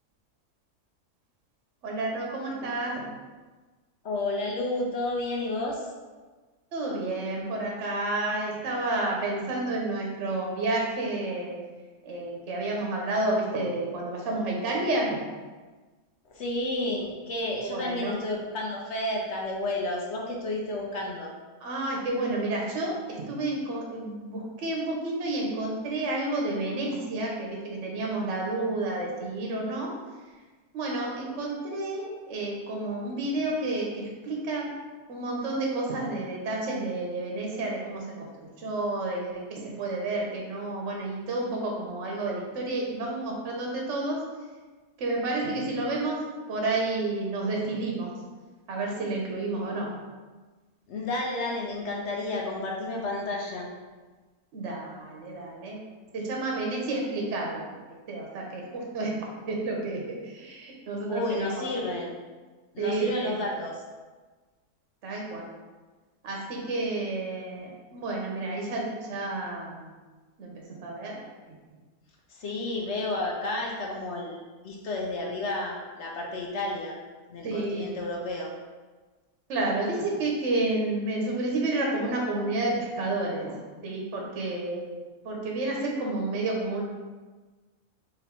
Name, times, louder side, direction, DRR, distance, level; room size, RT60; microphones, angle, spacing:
voice 1, 1.8-3.0 6.7-11.6 12.0-15.1 17.6-18.1 21.6-29.9 30.7-34.7 35.1-44.2 45.0-46.2 46.5-48.1 48.7-49.9 54.5-55.8 56.1-57.6 58.1-59.2 59.5-61.6 62.8-63.4 65.0-65.5 66.2-69.9 70.4-70.5 70.8-71.2 71.5-71.6 77.4-77.9 79.5-83.5 83.8-84.9 85.2-86.8, right 2 dB, 55° right, -1 dB, 1.1 m, -30 dB
voice 2, 4.0-5.9 16.3-21.3 50.9-53.7 61.1-62.1 62.7-63.8 72.3-74.4 74.6-77.0 77.3-78.5, left 2 dB, 60° left, -1 dB, 0.9 m, -31 dB
3.9 x 3.1 x 4.4 m, 1.3 s
omnidirectional pair, 1.5 m